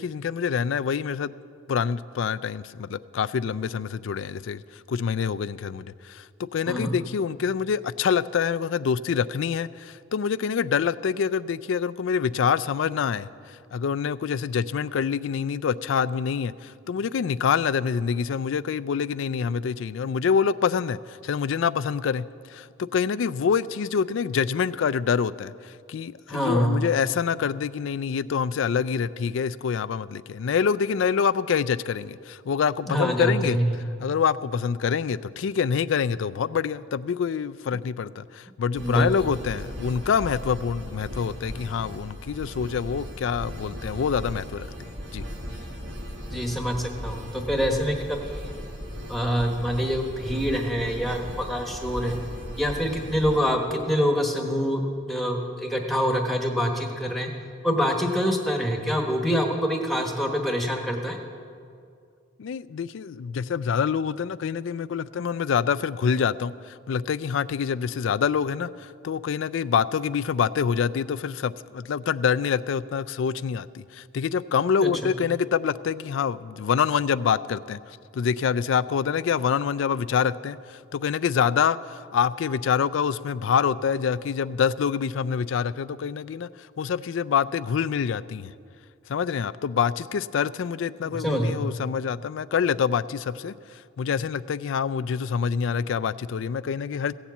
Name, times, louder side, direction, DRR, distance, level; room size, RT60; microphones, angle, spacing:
voice 1, 0.0-1.3 1.7-33.6 34.0-44.7 45.1-45.2 62.4-86.5 86.8-88.5 89.1-97.1, left 6 dB, 75° left, 17 dB, 0.3 m, -26 dB
voice 2, 26.3-26.8 32.9-33.8 38.8-39.1 46.3-48.5 49.1-52.2 52.6-57.3 57.6-61.2 74.8-75.1 91.0-91.6, equal, ahead, 2 dB, 1.2 m, -25 dB
sound 1, 38.8-53.4, equal, 70° right, 2.4 m, -37 dB
16.0 x 7.2 x 8.2 m, 2.3 s
head